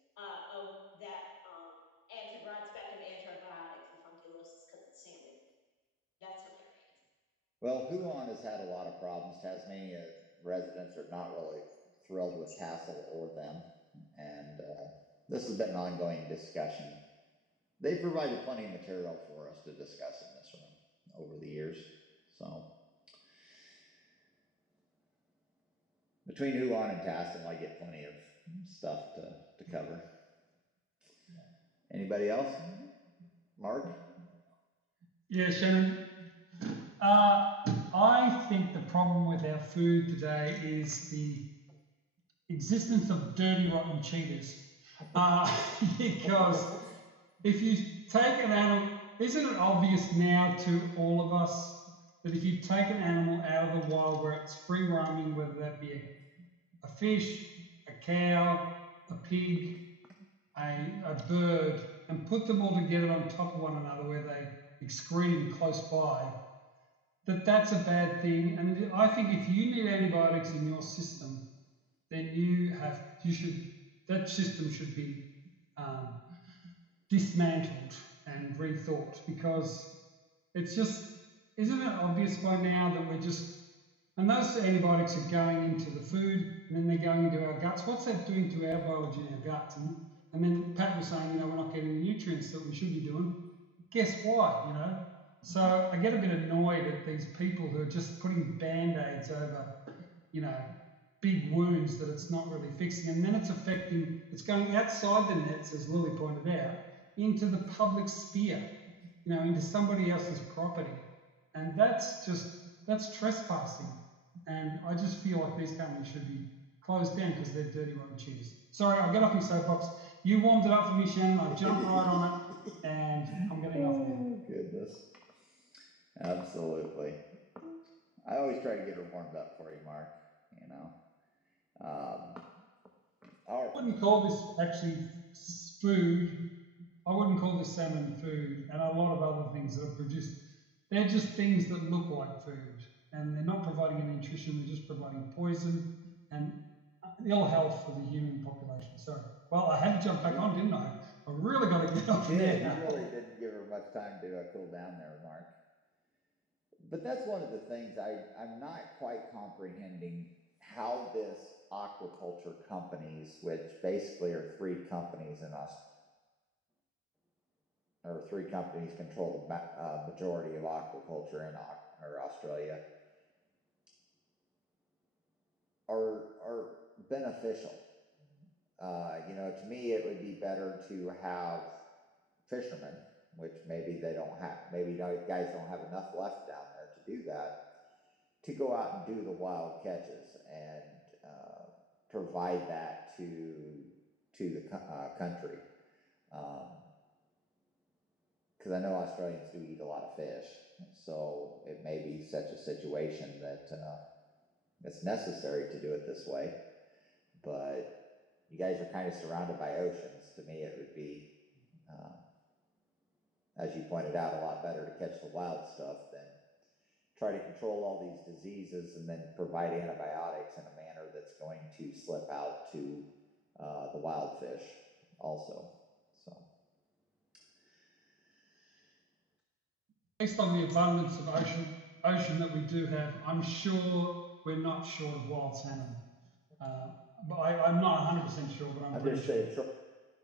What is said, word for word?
uh, of that um, anti broad-spectrum antibiotic for funculosis because it's salmon. That's what they're raising. Well, Huon has had a lot of problems. Tasmania residents are not really thrilled with Castle or them, and uh, this has been an ongoing discussion. They provided plenty of material for us to discuss in this room over the years. So between Huon and Tassel, I get plenty of stuff to, to cover. Anybody else? Mark? Yeah, Shannon. Uh, I think the problem with our food today is the existence of dirty, rotten cheaters. Uh, because if you take an animal, isn't it obvious now to all of us that if you take an animal out of the wild where it's free roaming, whether that be a, a fish, a cow, a pig, a, a bird, and put them all together on top of one another where they excreting close by, that that's a bad thing. And I think if you need antibiotics in your system, then you have, you should, that system should be um, dismantled and rethought, because it's just, isn't it obvious by now that we're just, and those antibiotics are going into the food and then they're going into our guts. What's that doing to our biology in our guts? And, and then Pat was saying, you know, we're not getting the nutrients that we should be doing. Guess why, you know? So I get a bit annoyed at these people who are just putting band-aids over, you know, big wounds that it's not really fixing. And then it's affecting, it's going outside the nets, as Lily pointed out, into the public sphere, you know, into somebody else's property. And that's just, that's trespassing. And I just feel like these companies should be closed down because they're dirty, rotten cheaters. Sorry, I'll get off my soapbox. You warmed it up for me, Shannon. I jumped right on it, and I'm getting off now. Oh, goodness. Absolutely. I always try to get it warmed up for you, Mark, you know. Um, our, I wouldn't call this actually food. I wouldn't call this salmon food, and a lot of other things that are produced. They're just things that look like food, and they're not providing any nutrition, they're just providing poison and ill health for the human population. Sorry. Well, I had to jump back on, didn't I? I really got to get off there. Yeah, you really didn't give her much time to uh, cool down there, Mark. But that's one of the things I, I'm not quite comprehending, how this aquaculture companies, which basically are three companies in us, or three companies control the uh, majority of aquaculture in or Australia, are, are beneficial. Uh, you know, to me, it would be better to have fishermen, which maybe they don't have, maybe guys don't have enough left down there to do that, to go out and do the wild catches and uh, provide that to to the uh, country. Because um, I know Australians do eat a lot of fish, so it may be such a situation that uh, it's necessary to do it this way. But you guys are kind of surrounded by oceans. To me, it would be, uh, as you pointed out, a lot better to catch the wild stuff than try to control all these diseases and then provide antibiotics in a manner that's going to slip out to uh, the wild fish also. So, based on the abundance of ocean, ocean that we do have, I'm sure we're not short of wild salmon. Uh, but I, I'm not one hundred percent sure, but I'm, I'm pretty sure.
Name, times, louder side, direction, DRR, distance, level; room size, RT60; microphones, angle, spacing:
voice 1, 0.2-1.7 2.1-5.3 6.2-6.8 230.4-230.7, left 4 dB, 90° left, -3 dB, 2.6 m, -48 dB
voice 2, 7.6-10.1 10.4-11.6 12.1-13.6 13.9-14.9 15.3-17.0 17.8-20.7 21.1-21.9 22.3-22.6 23.2-24.1 26.3-29.4 29.7-30.1 31.0-31.4 31.9-32.9 33.6-34.2 45.0-45.1 70.4-70.5 71.1-71.2 121.6-122.0 123.3-125.0 125.4-125.9 126.2-127.1 127.6-127.8 128.2-130.1 130.6-130.9 131.8-132.4 133.2-134.1 150.3-150.4 152.1-155.4 156.8-160.3 160.6-165.8 168.0-172.8 175.9-176.7 177.0-177.7 178.2-178.4 178.8-181.8 182.5-183.0 183.3-187.5 188.4-191.7 192.1-193.9 194.3-195.6 196.3-196.8 198.6-204.0 204.8-206.5 207.0-207.1 207.4-207.8 208.5-211.2 211.9-212.2 213.6-216.3 217.2-223.0 223.6-224.7 225.2-225.7 226.1-226.5 227.7-227.9 228.3-228.9 238.9-239.6, equal, 5° right, 0 dB, 0.8 m, -40 dB
voice 3, 35.3-41.4 42.5-44.5 44.8-46.6 47.4-48.9 49.2-51.7 52.2-56.0 56.8-57.5 57.9-58.6 59.1-59.7 60.5-61.8 62.1-64.5 64.8-66.3 67.3-71.4 72.1-73.6 74.1-75.2 75.8-76.2 76.5-76.7 77.1-79.9 80.5-81.0 81.6-83.4 84.2-89.9 90.3-93.3 93.9-95.0 95.4-99.7 100.3-100.7 101.2-106.8 107.2-108.6 109.3-111.0 111.5-112.4 112.9-114.0 114.5-116.5 116.8-122.3 122.8-124.1 133.7-136.5 137.1-140.3 140.9-142.8 143.1-145.9 146.3-146.5 147.0-152.8 230.2-231.7 232.0-234.1 234.4-236.0 236.6-236.9 237.2-239.2, right 3 dB, 45° right, 2 dB, 1.1 m, -31 dB
13.0 x 6.0 x 2.3 m, 1.3 s
cardioid pair, 90°, 30 cm